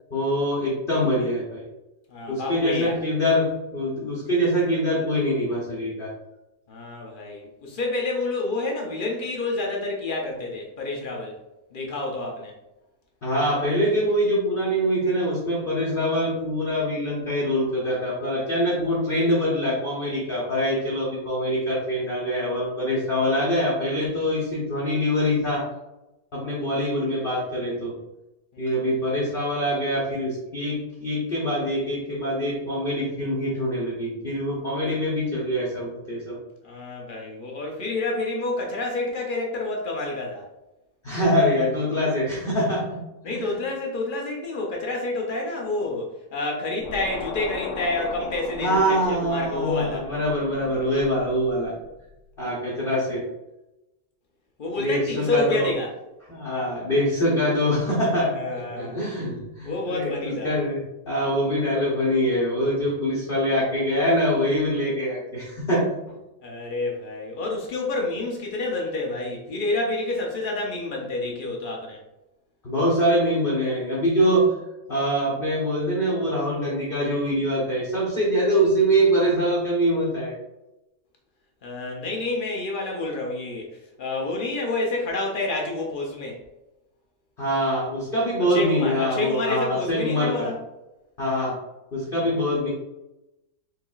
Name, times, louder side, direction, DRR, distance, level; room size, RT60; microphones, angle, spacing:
voice 1, 0.1-1.7 2.3-6.1 13.2-25.7 26.3-27.9 28.6-36.4 41.0-43.4 48.6-51.7 52.4-53.2 54.8-55.7 56.3-58.3 58.8-65.9 72.6-74.6 74.9-80.4 87.4-90.5 91.2-91.6 91.9-92.7, equal, 40° left, -6 dB, 0.9 m, -24 dB
voice 2, 2.1-3.0 6.7-11.4 11.7-12.5 26.5-26.7 28.5-28.9 36.6-40.5 43.2-50.1 54.6-55.9 58.2-59.1 59.6-60.5 66.4-72.0 81.6-83.7 84.0-86.4 88.4-90.6 92.2-92.4, left 2 dB, 60° left, 0 dB, 0.5 m, -29 dB
sound 1, 46.8-52.1, left 4 dB, 80° left, 1.2 m, -37 dB
4.6 x 3.5 x 2.3 m, 0.96 s
omnidirectional pair, 1.8 m